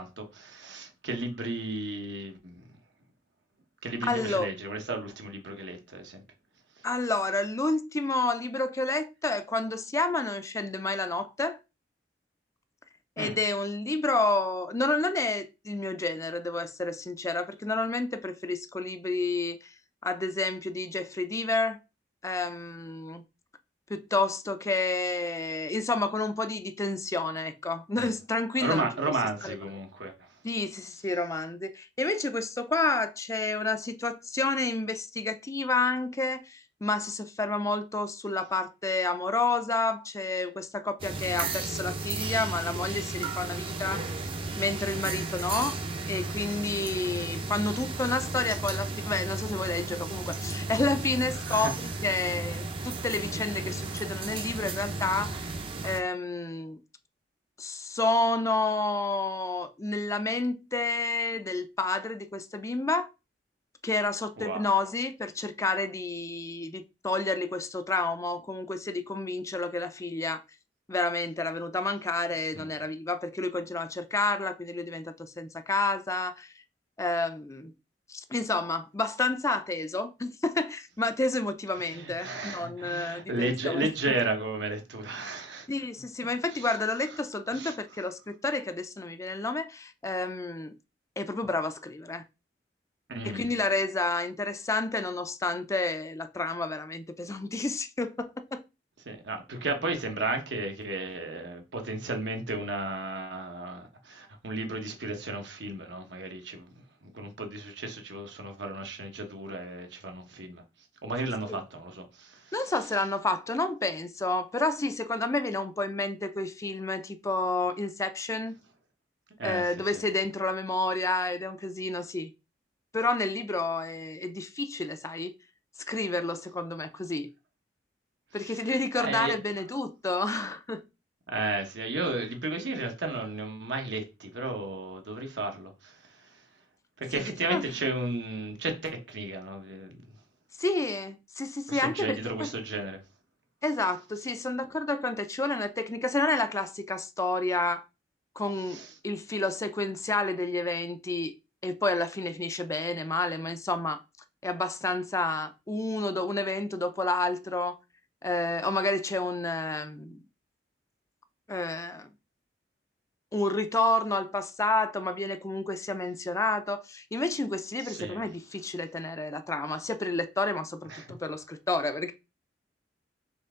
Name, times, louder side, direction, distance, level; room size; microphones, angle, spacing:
voice 1, 0.0-2.6 3.8-6.2 13.2-13.4 28.0-28.1 28.6-30.3 51.3-51.7 53.5-53.9 64.4-64.6 72.5-72.7 81.8-85.7 86.5-86.7 87.5-87.8 93.1-93.5 99.1-106.7 107.0-110.6 111.0-112.5 119.4-120.0 128.4-129.4 131.3-136.0 137.0-140.0 141.7-143.0 148.7-148.9 167.8-168.2 170.9-171.1, right 2 dB, 80° right, 1.2 m, -34 dB
voice 2, 4.1-4.5 6.8-11.6 13.2-19.7 20.0-21.8 22.2-23.2 23.9-28.9 29.4-29.5 30.4-44.3 44.6-45.8 46.1-55.5 55.8-56.8 57.6-63.1 63.8-70.4 70.9-76.5 77.0-77.7 78.1-83.9 85.7-90.7 91.2-92.2 93.2-98.6 112.5-118.6 119.4-122.3 122.9-125.3 125.9-127.3 128.3-130.8 137.1-137.6 140.6-142.5 143.6-147.8 148.4-151.3 151.6-154.0 154.4-157.8 158.2-160.2 161.5-162.1 163.3-172.1, left 2 dB, 15° left, 0.4 m, -30 dB
sound 1, 41.0-56.0, right 3 dB, 30° right, 0.6 m, -34 dB
4.3 x 3.3 x 3.7 m
head